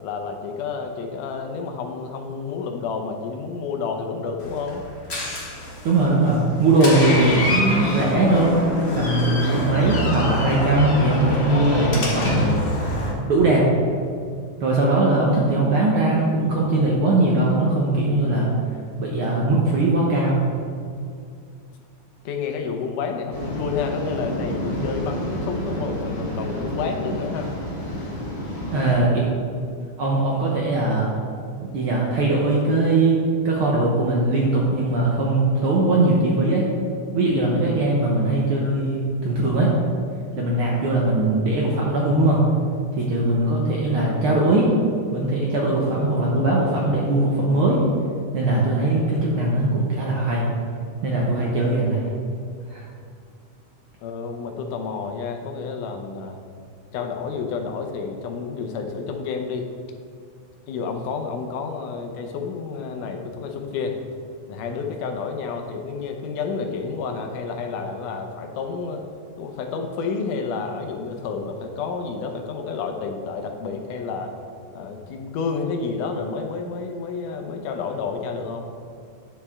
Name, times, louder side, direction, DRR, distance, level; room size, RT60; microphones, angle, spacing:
voice 1, 0.0-4.9 22.3-27.5 54.0-56.4 56.9-59.7 60.7-64.0 64.5-69.0 69.4-74.3 74.7-78.7, left 5 dB, 80° left, 4 dB, 2.4 m, -30 dB
Door, 4.4-13.1, left 1 dB, 50° left, 0.8 m, -25 dB
voice 2, 5.8-8.5 8.9-12.5 13.2-13.7 14.6-18.5 19.0-20.5 28.7-29.1 30.0-31.1 31.7-33.2 33.4-36.7 37.1-39.7 40.4-42.4 43.0-44.7 45.1-47.8 48.3-50.4 51.0-52.0 52.7-52.8, right 2 dB, 65° right, -3 dB, 1.4 m, -20 dB
Waves surf, 23.3-29.0, equal, 25° left, 1.2 m, -30 dB
9.9 x 7.2 x 3.6 m, 2.3 s
omnidirectional pair, 3.6 m